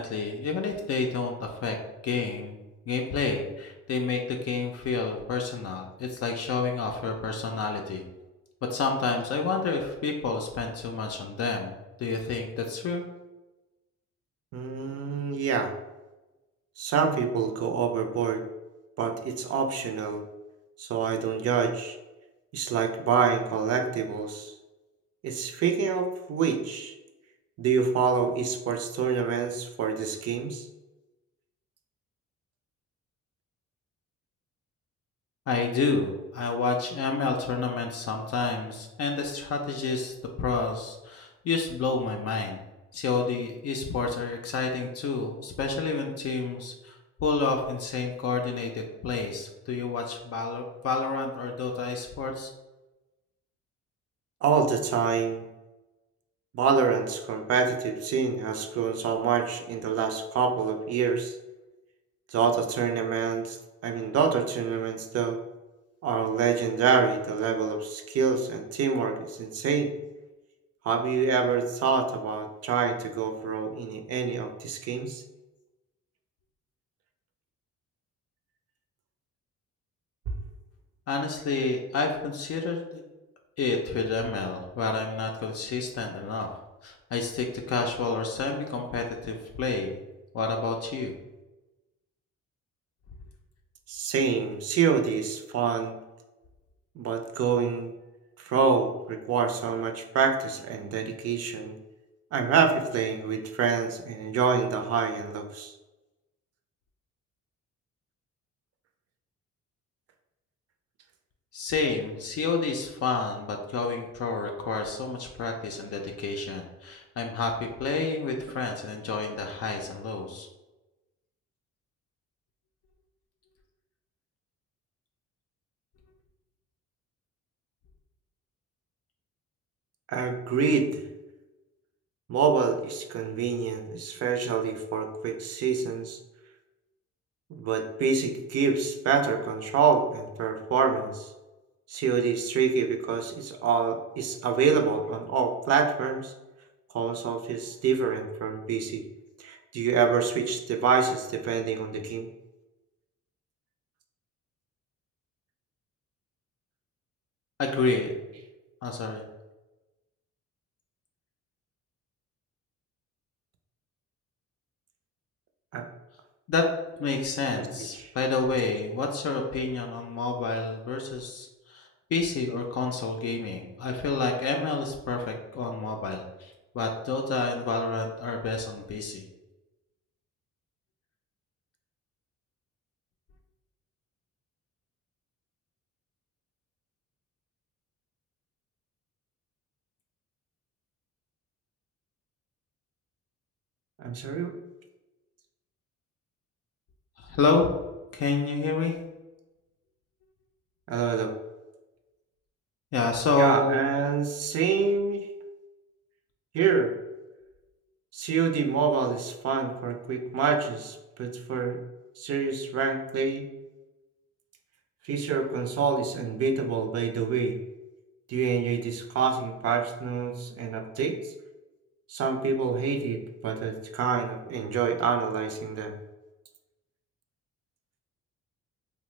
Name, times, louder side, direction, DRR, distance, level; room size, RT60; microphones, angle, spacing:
voice 1, 0.0-1.8 2.0-2.6 2.9-8.0 8.7-11.7 12.0-13.0 35.5-42.6 42.9-52.5 81.1-83.0 83.6-86.5 86.8-90.0 90.3-91.1 111.5-120.5 157.6-158.2 158.8-159.2 166.5-166.7 167.0-179.3 197.2-197.7 198.1-199.0 202.9-203.9, left 4 dB, 55° left, 2 dB, 0.4 m, -29 dB
voice 2, 14.5-15.7 16.8-18.4 19.0-20.2 20.8-22.0 22.5-24.5 25.2-26.9 27.6-30.7 54.4-55.4 56.5-61.4 62.3-63.6 63.8-65.4 66.0-69.9 70.8-75.2 93.9-96.0 97.0-97.9 98.4-101.8 102.3-105.7 130.1-131.0 132.3-136.2 137.5-141.3 141.9-146.3 146.9-149.0 149.4-152.3 165.7-165.9 167.5-167.7 168.0-168.1 194.0-194.5 200.9-201.3 203.4-205.3 206.5-206.9 208.1-211.8 212.2-213.4 215.0-217.6 218.3-221.2 222.1-226.0, right 6 dB, 55° right, 5 dB, 0.4 m, -27 dB
2.9 x 2.0 x 3.1 m, 1.0 s
cardioid pair, 90°, 30 cm